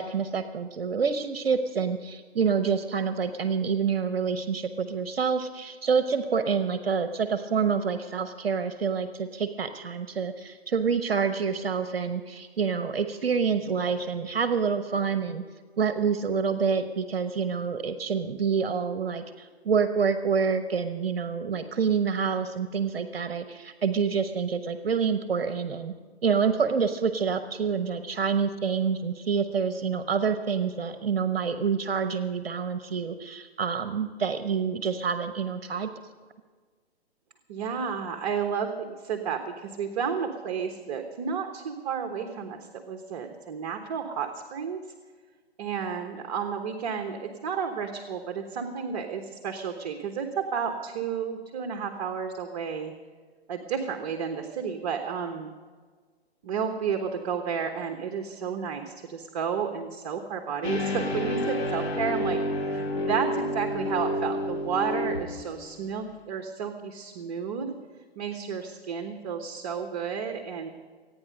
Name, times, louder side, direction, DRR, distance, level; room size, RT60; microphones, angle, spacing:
voice 1, 0.0-15.4 15.8-25.9 26.2-35.9, right 6 dB, 65° right, 10 dB, 1.0 m, -27 dB
voice 2, 37.5-44.8 45.6-52.9 53.5-55.5 56.4-67.8 68.2-70.7, right 6 dB, 35° right, 5 dB, 1.2 m, -32 dB
sound 1, 60.6-65.6, left 1 dB, 70° left, 3.1 m, -29 dB
25.5 x 9.6 x 5.3 m, 1.5 s
figure-of-eight pair, 125°, 32 cm